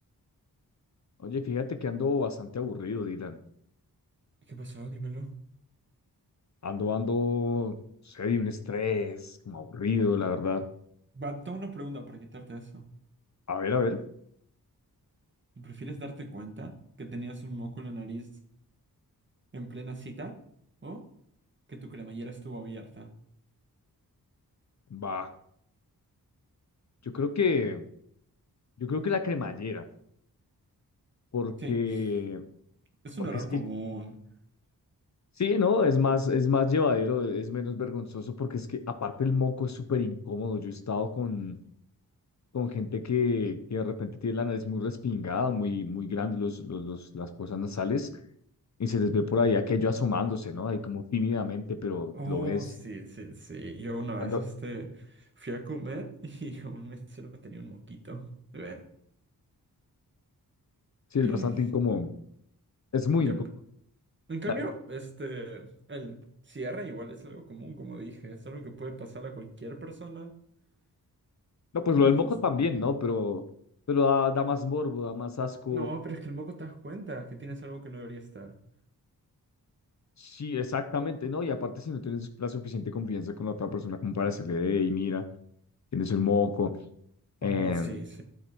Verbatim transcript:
Oye, fíjate que ando bastante aburrido, Dylan. ¿Qué pasó? Dímelo. Ando, ando, no sé, de un estrés, como aburrido, la verdad. Va, tengo una pregunta para quitarte eso. A ver, a ver. ¿Prefieres darte cuenta que tenías un moco en la nariz en plena cita o que tu cremallera estuvo abierta? Va. Yo creo que, yo creo que la cremallera, Sí, porque, es un porque es error que, común. sí, no, es más, es más llevadero, es menos vergonzoso, porque es que aparte el moco es súper incómodo. Yo he estado con, con gente que, que de repente tiene la nariz muy respingada, muy, muy grande, los, los, los- las fosas nasales, y se les ve por ahí aquello asomándose, ¿no? Ahí como tímidamente, pero lo Oh, ves. sí, sí, sí. Yo una vez Ando- este, fui a comer y un mesero que tenía un moquito. De ver. sí, es bastante Y incómodo. Es muy que, incómodo. en Dale. cambio, este, el cierre igual es algo común, como dije. Es algo que puede pasar a cualquier persona. No, pues lo del moco Entonces, también, ¿no? Pero, pero da, da más morbo, da más no, asco. pero es que el moco te das cuenta que tienes algo que no debería estar. Sí, exactamente, ¿no? Y aparte, si no tienes la suficiente confianza con la otra persona como para decirle, hey, mira, tienes un moco. Oh, sí, Eh, sí.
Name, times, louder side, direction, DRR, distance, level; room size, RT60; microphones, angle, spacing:
voice 1, 1.2-3.4 6.6-7.8 8.1-10.7 13.5-14.0 24.9-25.3 27.0-27.8 28.8-29.8 31.3-32.4 33.2-33.6 35.4-41.6 42.5-48.1 48.8-52.6 54.2-54.4 61.1-62.1 62.9-63.4 64.5-64.6 71.7-73.4 73.9-75.9 80.2-85.2 85.9-86.7 87.4-87.9, left 5 dB, 50° left, 8 dB, 1.0 m, -28 dB
voice 2, 4.5-5.3 11.1-12.9 15.6-18.3 19.5-20.4 20.8-21.0 21.7-23.1 31.6-32.0 33.0-34.2 52.1-58.3 58.5-58.8 61.2-61.6 63.1-63.4 64.3-70.3 71.9-72.3 75.7-78.6 87.4-88.2, right 2 dB, 30° right, 5 dB, 1.9 m, -39 dB
12.5 x 7.8 x 4.6 m, 0.68 s
wide cardioid pair, 110°, 36 cm